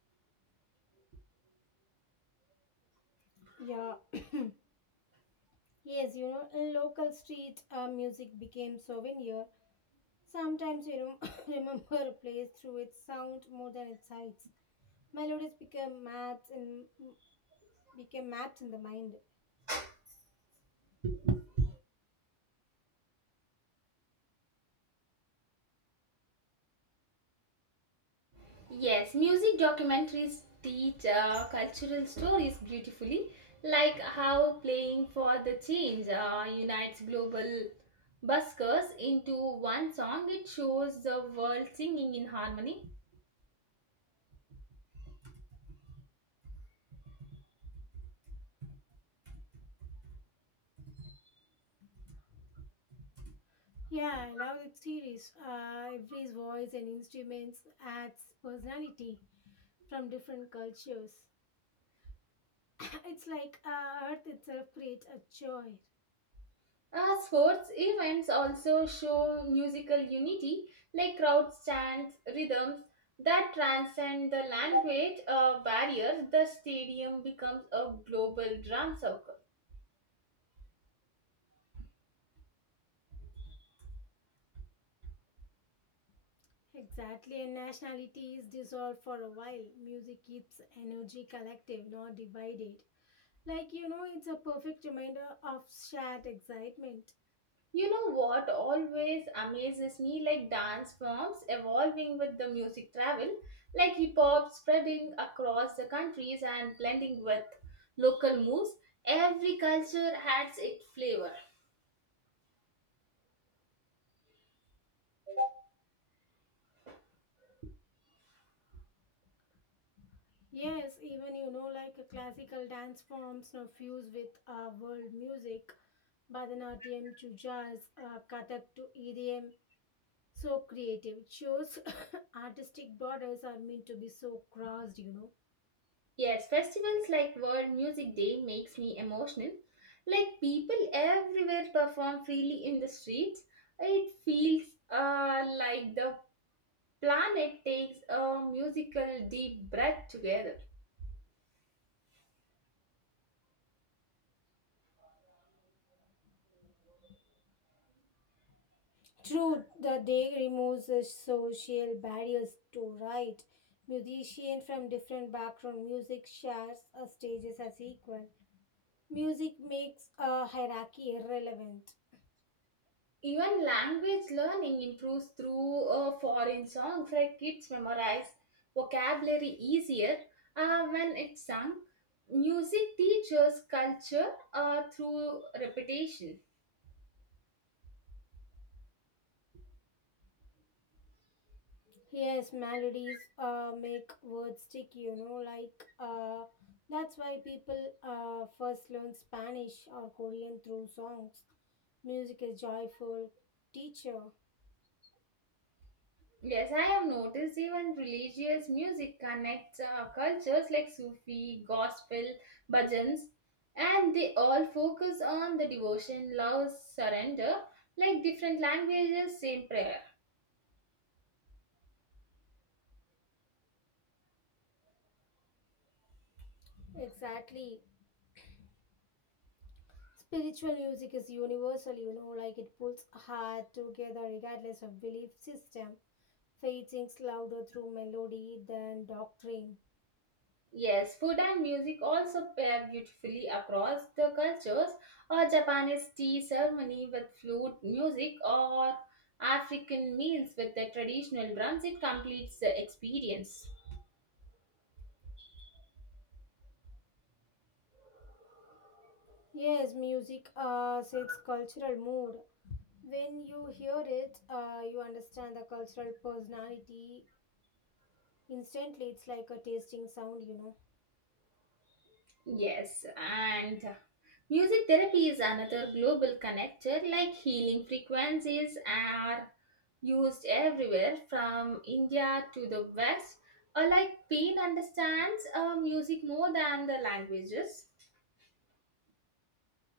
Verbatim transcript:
Yeah, yes, you know, in local street uh, music became souvenir. Sometimes you know, remember a place through its sound more than its sights. Melodies became maps in became maps in the mind. Yes, music documentaries teach uh, cultural stories beautifully, like how playing for the change uh, unites global buskers into one song. It shows the world singing in harmony. Yeah, I love that series. Uh, every voice and instruments adds personality from different cultures. It's like uh, Earth itself creates a joy. Uh, sports events also show musical unity, like crowd chants, rhythms that transcend the language uh, barriers. The stadium becomes a global drum circle. Exactly, and nationalities dissolve for a while. Music keeps energy collective, not divided. Like, you know, it's a perfect reminder of shared excitement. You know what always amazes me, like dance forms evolving with the music travel, like hip hop spreading across the countries and blending with local moves. Every culture has its flavor. Yes, even, you know, like a classical dance forms now fuse with uh, world music, Bharatanatyam to jazz, uh, Kathak to E D M. So creative. It shows artistic borders are meant to be so crossed, you know. Yes, festivals like World Music Day makes me emotional. Like people everywhere perform freely in the streets. It feels uh, like the planet takes a musical deep breath together. True, the day removes the social barriers to right. Musicians from different background music shares a stages as equal. Music makes a hierarchy irrelevant. Even language learning improves through uh, foreign songs, like kids memorize vocabulary easier uh, when it's sung. Music teaches culture uh, through repetition. Yes, melodies uh, make words stick, you know, like uh, that's why people uh, first learn Spanish or Korean through songs. Music is joyful teacher. Yes, I have noticed even religious music connects uh, cultures like Sufi, gospel, bhajans, and they all focus on the devotion, love, surrender, like different languages, same prayer. Exactly. Spiritual music is universal, you know, like it pulls heart together regardless of belief system. Faith sings louder through melody than doctrine. Yes, food and music also pair beautifully across the cultures. A Japanese tea ceremony with flute music or African meals with the traditional drums, it completes the experience. Yes, music uh, sets cultural mood. When you hear it, uh, you understand the cultural personality instantly. It's like a tasting sound, you know. Yes, and uh, music therapy is another global connector, like healing frequencies are used everywhere from India to the West. Or like pain understands uh, music more than the languages.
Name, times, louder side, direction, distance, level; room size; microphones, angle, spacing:
voice 1, 3.6-4.5 5.8-9.5 10.3-14.3 15.1-17.1 17.9-19.2 53.9-57.5 57.8-58.1 58.4-59.2 59.5-59.6 59.9-61.1 62.8-65.8 86.7-90.4 90.7-92.8 93.1-97.0 120.5-125.6 126.3-129.5 130.4-135.3 159.2-163.4 163.9-168.3 169.1-171.8 192.1-195.7 196.0-201.3 202.0-203.3 203.7-204.3 226.8-227.8 228.4-228.7 230.3-236.0 236.6-239.8 259.5-267.2 268.5-270.7, left 5 dB, 60° left, 0.7 m, -40 dB
voice 2, 21.0-21.7 28.4-37.7 38.2-42.8 51.0-51.1 66.9-70.6 70.9-72.9 73.2-79.2 97.7-103.4 103.7-107.5 108.0-108.7 109.0-111.5 115.3-115.6 116.9-117.0 136.2-139.6 139.8-143.4 143.8-146.2 147.0-150.6 173.2-178.3 178.8-180.2 180.6-181.8 182.3-186.3 193.1-193.2 206.4-213.2 213.8-217.7 218.0-220.1 240.7-249.0 249.4-253.7 255.4-255.6 259.0-259.1 272.5-274.0 274.5-279.5 280.0-283.3 283.7-287.8, right 2 dB, 50° right, 0.5 m, -32 dB
2.2 x 2.1 x 2.7 m
omnidirectional pair, 1.3 m